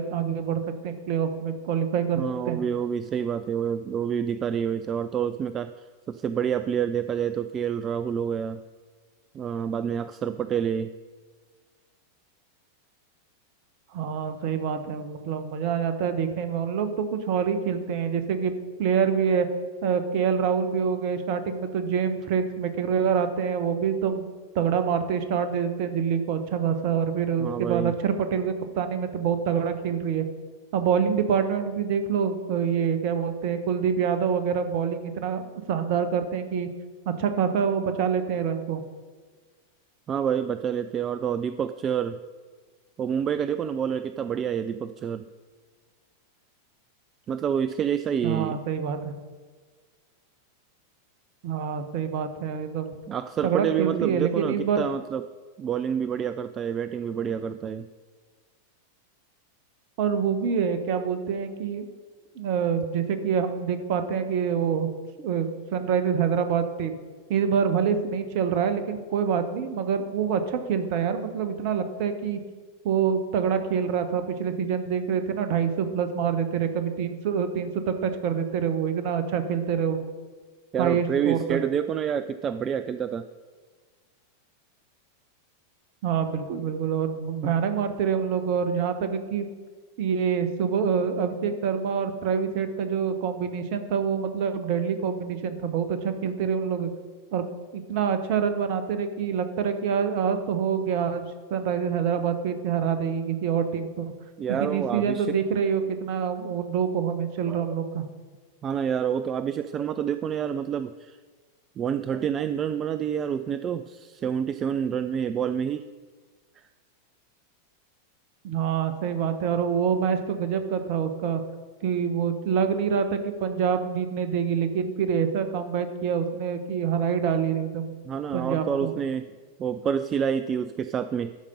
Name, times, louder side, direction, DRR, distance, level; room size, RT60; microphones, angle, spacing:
voice 1, 0.0-2.6 13.9-18.5 18.8-19.5 19.8-30.3 30.7-35.4 35.7-36.7 37.0-38.8 48.2-49.1 51.4-52.9 53.4-54.9 60.0-61.8 62.3-64.9 65.2-67.0 67.3-72.4 72.8-80.0 80.8-81.6 86.0-89.5 90.0-96.9 97.3-97.4 97.7-104.1 104.5-108.1 118.4-121.4 121.8-127.9 128.3-128.9, right 7 dB, 45° right, 9 dB, 1.1 m, -26 dB
voice 2, 2.2-8.6 9.3-10.9 27.4-27.9 40.1-42.2 43.0-45.3 47.3-48.6 53.1-55.2 55.6-57.9 80.7-83.3 104.4-105.4 107.5-107.7 108.6-111.2 111.8-115.8 128.1-129.3 129.6-131.4, right 8 dB, 25° right, 12 dB, 0.3 m, -28 dB
12.0 x 5.1 x 6.8 m, 1.5 s
figure-of-eight pair, 90°, 0 cm